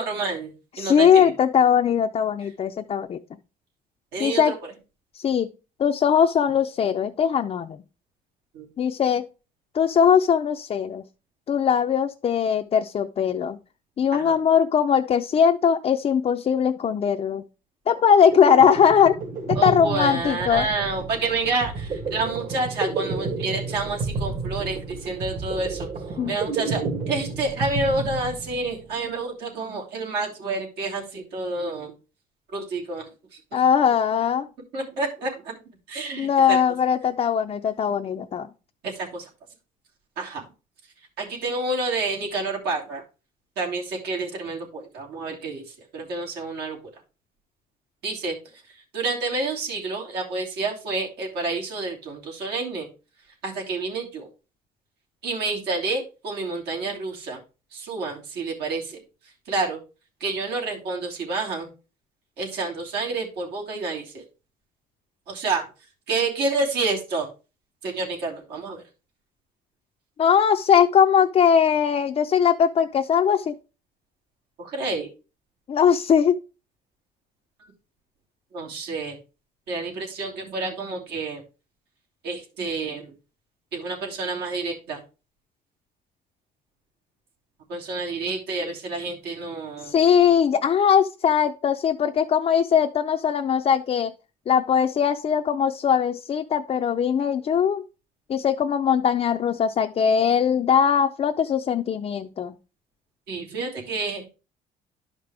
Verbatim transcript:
Román. Y no Sí, te esta está bonito, está bonito, ese está bonito. Dice, otro por ahí. Sí, tus ojos son luceros. Este es anónimo. Dice, tus ojos son luceros, tus labios de terciopelo, y un Ajá. amor como el que siento es imposible esconderlo. Te puedes declarar, te está Oh, romántico. wow, para que venga la muchacha cuando viene chamo así con flores diciendo todo eso. Ve la muchacha, este, a mí me gusta así, a mí me gusta como el Maxwell, que es así todo rústico. Ajá. Esas No, cosas, pero esta está bueno, esta está bonita, está bueno. esas cosas pasan. Ajá. Aquí tengo uno de Nicanor Parra. También sé que él es tremendo poeta. Vamos a ver qué dice. Espero que no sea una locura. Dice, durante medio siglo la poesía fue el paraíso del tonto solemne, hasta que vine yo y me instalé con mi montaña rusa. Suban, si le parece. Claro, que yo no respondo si bajan, echando sangre por boca y narices. O sea, ¿qué quiere decir esto, señor Nicanor? Vamos a ver. No sé, es como que yo soy la Pepa el queso, algo así. ¿Vos creéis? No sé. No sé. Me da la impresión que fuera como que este es una persona más directa. Una persona directa y a veces la gente no. Sí, ah, exacto, sí, porque es como dice de tono solemne, o sea que la poesía ha sido como suavecita, pero vine yo y soy como montaña rusa, o sea que él da a flote sus sentimientos. Sí, fíjate que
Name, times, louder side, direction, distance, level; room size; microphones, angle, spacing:
voice 1, 0.0-1.3 4.1-4.7 8.5-8.7 14.1-14.3 19.5-31.9 32.5-33.6 34.7-35.5 35.9-36.6 38.8-39.3 40.2-40.5 41.2-43.0 43.6-46.8 48.0-52.9 53.4-54.3 55.2-57.4 57.7-59.0 59.5-59.8 60.2-61.7 62.4-64.2 65.3-65.7 66.1-67.3 67.8-68.8 74.6-75.1 78.5-79.2 79.7-81.4 82.2-83.1 83.7-85.0 87.7-90.0 103.3-104.3, right 3 dB, 75° right, 3.0 m, -29 dB
voice 2, 0.8-3.2 4.2-4.5 5.1-5.5 5.8-7.8 8.8-9.3 9.7-11.0 11.5-13.6 14.0-17.5 17.9-19.2 19.5-20.6 26.2-26.4 33.5-34.5 36.2-38.5 70.2-73.5 75.7-76.4 89.8-94.1 94.5-97.8 98.3-102.5, left 7 dB, 35° left, 0.5 m, -20 dB
sound 1, 18.0-28.8, right 3 dB, 55° right, 2.5 m, -31 dB
11.5 x 5.2 x 3.4 m
cardioid pair, 110°, 17 cm